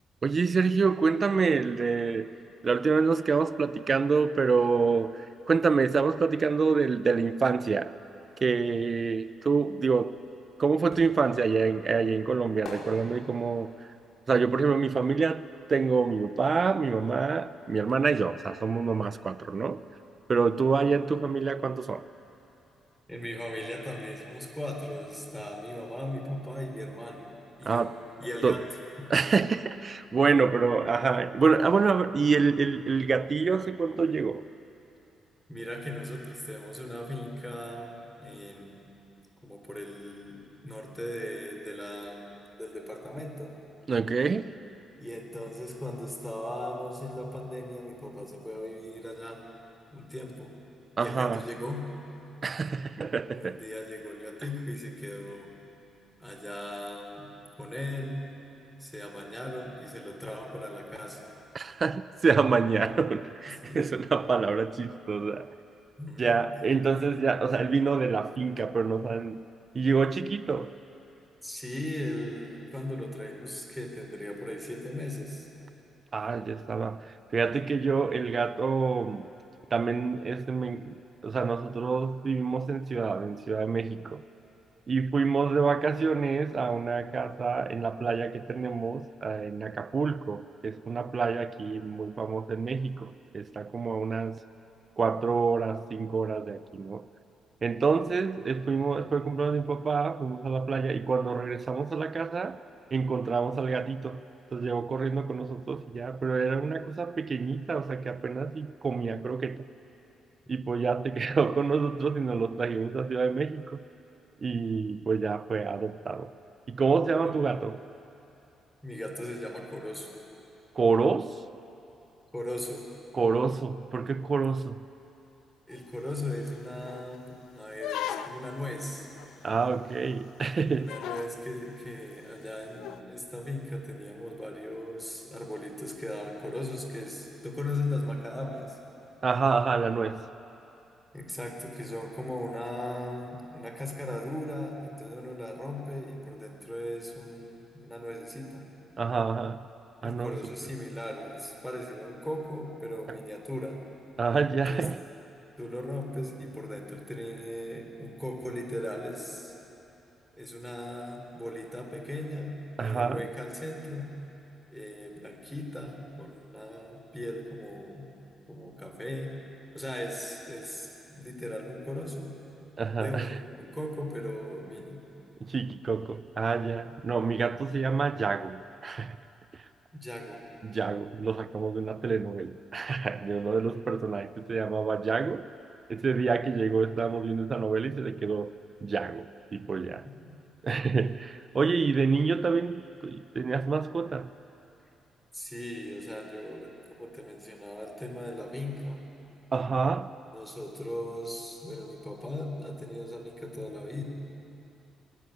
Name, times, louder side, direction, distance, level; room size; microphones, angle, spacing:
voice 1, 0.2-2.3 2.6-7.9 8.4-10.1 10.6-13.9 14.3-19.8 20.3-22.0 27.7-27.9 28.4-28.6 29.1-34.4 43.9-44.5 51.0-51.4 52.4-53.6 61.5-65.5 66.2-69.4 69.7-70.7 76.1-79.3 79.7-84.2 84.9-94.4 95.0-97.1 97.6-102.6 102.9-104.2 104.5-109.6 110.5-113.8 114.4-116.3 116.7-117.8 120.8-121.3 123.1-124.8 129.4-130.9 139.2-140.2 149.0-149.6 150.0-150.4 153.1-153.2 154.2-155.0 162.8-163.2 172.8-173.4 175.4-179.2 180.6-185.5 185.9-188.5 188.8-190.1 190.6-194.3 199.5-200.1, right 5 dB, 40° right, 0.6 m, -27 dB
sound 1, 10.9-15.9 16.2-17.8 18.0-18.1, left 3 dB, 55° left, 4.9 m, -47 dB
voice 2, 23.1-27.9 28.2-28.7 29.0-29.1 35.5-38.9 39.4-43.5 45.0-49.4 49.9-50.5 51.0-51.9 52.9-55.5 56.2-58.2 58.8-61.2 63.5-64.0 66.0-66.4 71.4-75.5 117.2-117.6 118.8-120.1 122.3-122.9 125.7-129.1 130.7-138.8 141.1-148.6 150.0-153.8 154.7-154.8 155.6-159.5 160.4-164.2 164.7-168.1 168.5-169.4 169.7-172.4 173.0-175.0 179.9-180.4 189.8-190.4 195.3-196.7 197.0-199.0 200.3-204.0, left 1 dB, 5° left, 4.1 m, -38 dB
sound 2, 125.7-125.8 126.3-126.4 126.8-127.2 127.8-128.5 129.2-129.3 129.7-129.8 130.0-130.2 130.9-131.3 132.8-133.0, left 11 dB, 85° left, 0.7 m, -36 dB
21.0 x 19.0 x 9.5 m
cardioid pair, 90°, 0 cm